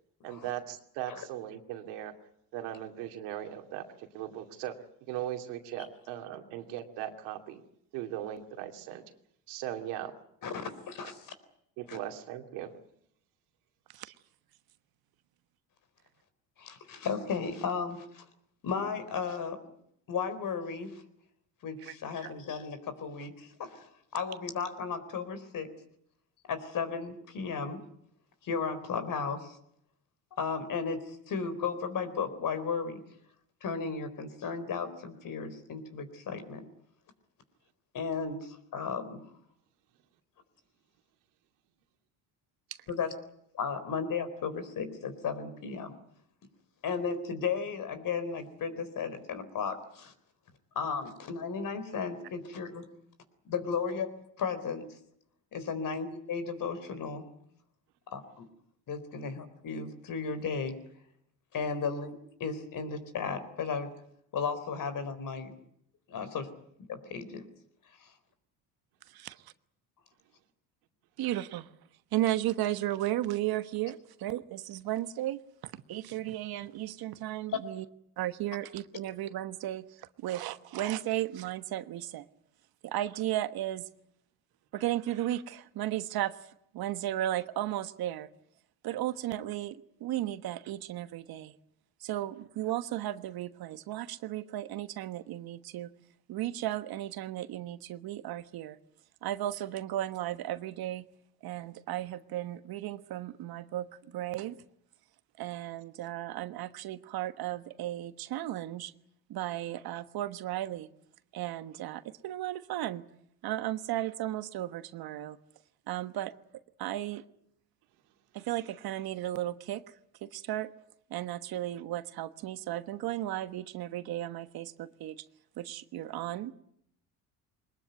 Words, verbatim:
And that's, that's the link in there that I'm a visionary of that particular book. So you can always reach out um, and get that copy through the link that I sent. So yeah, be blessed. Thank you. Okay, um, my uh, Why Worry, which I haven't done in a couple of weeks, I will be back on October sixth at seven p m here on Clubhouse. Um, and it's to go over my book, Why Worry? Turning Your Concerned Doubts and Fears into Excitement. And um, so that's uh, Monday, October sixth at seven p m And then today, again, like Brenda said, at ten o'clock, um, ninety-nine cents, get your, The Gloria Presence. It's a ninety-day devotional um, that's going to help you through your day. And the link is in the chat, but I will also have it on my uh, social media pages. Beautiful. And as you guys are aware, we are here, right? This is Wednesday, eight thirty a m Eastern Time. We are here each and every Wednesday with Wednesday Mindset Reset. The idea is we're getting through the week. Monday's tough. Wednesday, we're like almost there. But ultimately, we need that each and every day. So you also have the replays. Watch the replay anytime that you need to. Reach out anytime that you need to. We are here. I've also been going live every day, and I have been reading from my book, Brave. And uh, I'm actually part of a challenge by uh, Forbes Riley. And uh, it's been a lot of fun. Uh, I'm sad it's almost over tomorrow. Um, but I I feel like I kind of needed a little kick, kickstart, and that's really what's helped me. So I've been going live each and every day on my Facebook page, which you're on.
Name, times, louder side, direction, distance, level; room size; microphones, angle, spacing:
voice 1, 0.2-2.1 2.5-7.6 7.9-9.0 9.5-10.1 11.8-12.7, right 12 dB, 85° right, 2.7 m, -39 dB
voice 2, 10.4-11.3 11.9-12.0 16.6-18.2 18.6-19.6 20.1-21.0 21.6-25.7 26.4-27.8 28.4-29.6 30.3-33.0 33.6-36.7 37.9-39.2 42.9-43.1 43.5-46.0 46.8-50.1 50.7-52.9 53.4-54.1 54.4-54.8 55.5-57.3 58.1-58.5 58.9-60.8 61.5-62.1 62.4-63.9 64.3-65.6 66.1-66.5 66.9-67.5 68.0-68.1, left 5 dB, 55° left, 4.2 m, -35 dB
voice 3, 71.2-71.7 72.1-75.4 75.9-77.8 78.2-79.8 80.2-82.2 82.8-83.9 84.7-86.3 86.7-88.3 88.8-91.5 92.0-95.9 96.3-98.8 99.2-101.0 101.4-104.5 105.4-108.9 109.3-110.9 111.3-113.0 113.4-115.4 115.9-116.3 116.8-117.2 118.3-119.8 120.2-120.7 121.1-125.2 125.6-126.5, right 14 dB, 65° right, 1.3 m, -34 dB
22.0 x 20.0 x 9.4 m
supercardioid pair, 90°, 40 cm